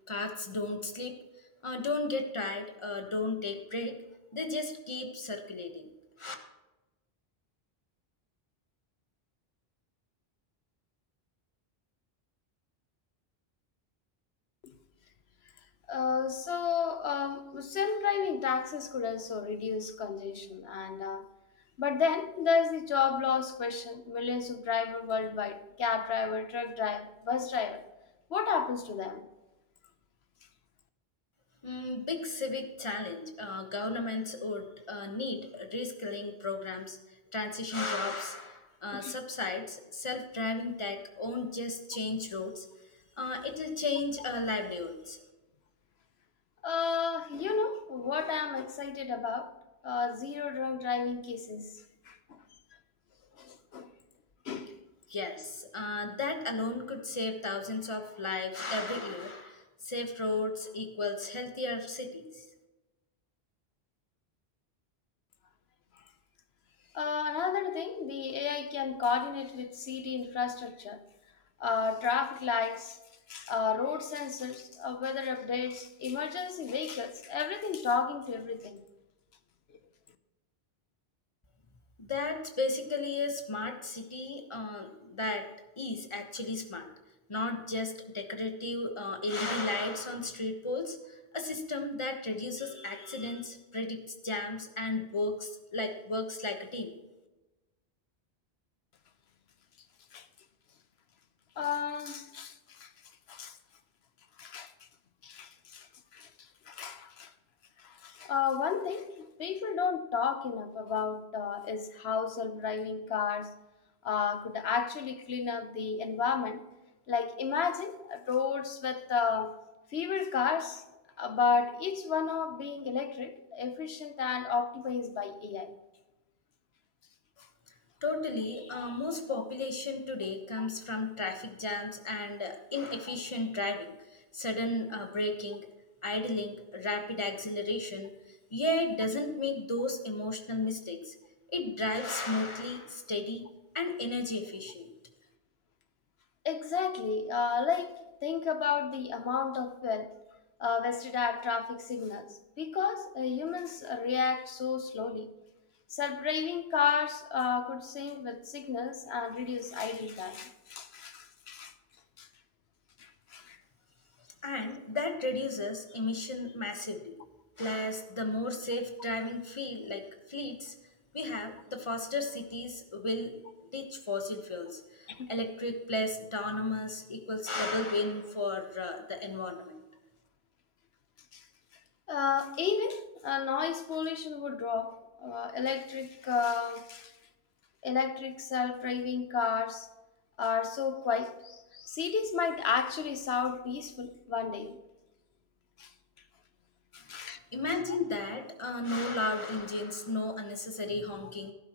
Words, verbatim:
Cats don't sleep, uh, don't get tired, uh, don't take break. They just keep circulating. Uh, so um, self-driving taxis could also reduce congestion, and uh, but then there's the job loss question. Millions of drivers worldwide, cab driver, truck driver, bus driver. What happens to them? Mm, big civic challenge. Uh, governments would uh, need reskilling programs, transition jobs, uh, subsides. Self driving tech won't just change roads, uh, it will change uh, livelihoods. Uh, you know what I'm excited about? Uh, zero drunk driving cases. Yes, uh, that alone could save thousands of lives every year. Safe roads equals healthier cities. Uh, another thing, the A I can coordinate with city infrastructure, uh, traffic lights, uh, road sensors, uh, weather updates, emergency vehicles, everything talking to everything. That's basically a smart city uh, that is actually smart, not just decorative uh, L E D lights on street poles, a system that reduces accidents, predicts jams, and works like works like a team. Um, uh, One thing people don't talk enough about uh, is how self-driving cars uh, could actually clean up the environment. Like imagine roads with uh, fewer cars, uh, but each one of being electric, efficient, and optimized by A I. Totally, uh, most population today comes from traffic jams and uh, inefficient driving, sudden uh, braking, idling, rapid acceleration. A I doesn't make those emotional mistakes. It drives smoothly, steady, and energy efficient. Exactly. Uh, like, think about the amount of fuel uh, wasted at traffic signals because uh, humans uh, react so slowly. Self driving cars uh, could sync with signals and reduce idle time. And that reduces emission massively. Plus, the more safe driving feel like fleets we have, the faster cities will ditch fossil fuels. Electric plus autonomous equals double win for uh, the environment. Uh, even uh, noise pollution would drop. Uh, electric, uh, electric self-driving cars are so quiet. Cities might actually sound peaceful one day. Imagine that uh, no loud engines, no unnecessary honking.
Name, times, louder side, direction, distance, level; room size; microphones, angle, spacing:
voice 1, 0.1-1.1 1.6-4.0 4.3-5.9 6.2-6.3 31.6-37.0 37.3-42.7 43.2-45.2 55.1-62.4 82.0-85.5 85.8-86.9 87.3-96.9 128.0-135.7 136.0-138.1 138.5-141.1 141.5-143.4 143.7-144.9 164.4-167.2 167.6-170.0 170.3-170.7 171.1-173.3 173.6-179.8 197.0-197.2 197.5-201.5, left 2 dB, 30° left, 1.3 m, -34 dB
voice 2, 15.9-21.3 21.8-27.8 28.3-29.3 38.9-39.1 46.6-49.5 49.8-51.7 52.1-52.4 53.4-53.9 54.4-54.7 66.9-71.0 71.6-73.0 73.3-78.8 100.1-100.3 101.6-102.9 103.3-103.6 104.4-104.7 105.2-106.3 106.7-107.3 107.8-113.5 114.0-116.6 117.1-119.6 119.9-120.8 121.2-125.7 128.7-128.9 130.6-130.7 146.4-150.1 150.6-155.3 155.9-161.7 162.2-162.3 163.0-163.6 175.1-175.3 181.3-181.4 182.1-187.1 187.8-189.9 190.4-194.8 195.8-195.9 196.9-197.4, left 6 dB, 80° left, 1.1 m, -32 dB
14.0 x 12.0 x 3.0 m
omnidirectional pair, 1.1 m